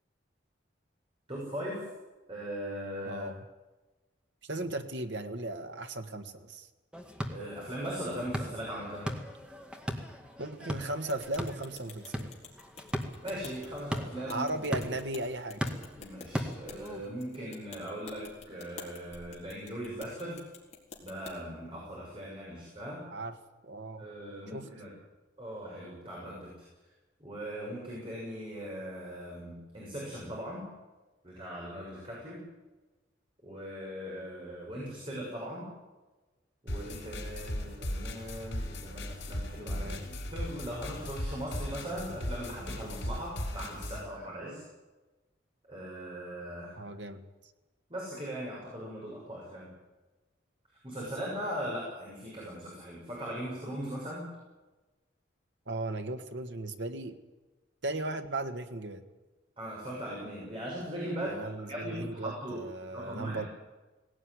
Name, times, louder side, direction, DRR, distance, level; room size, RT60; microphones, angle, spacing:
voice 1, 1.3-1.8 2.3-3.3 7.3-9.1 13.2-14.9 16.0-20.4 21.0-23.0 24.0-24.9 25.4-26.5 27.2-30.7 31.2-32.4 33.4-35.7 36.6-44.6 45.7-46.7 47.9-49.7 50.8-54.3 59.6-62.6 62.9-63.5, equal, 30° right, -4 dB, 6.5 m, -39 dB
voice 2, 3.0-3.4 4.4-6.7 10.4-12.3 14.3-15.6 23.1-23.4 23.6-24.1 24.5-24.7 39.7-40.1 46.8-47.2 55.7-57.2 57.8-59.0 61.3-63.5, right 2 dB, 75° right, 7 dB, 1.7 m, -36 dB
sound 1, 6.9-17.1, equal, 5° right, 1.9 m, -39 dB
sound 2, 11.1-21.4, left 4 dB, 40° left, 3.8 m, -50 dB
sound 3, 36.7-44.0, left 1 dB, 85° left, 5.2 m, -37 dB
18.5 x 18.0 x 9.7 m, 1.2 s
head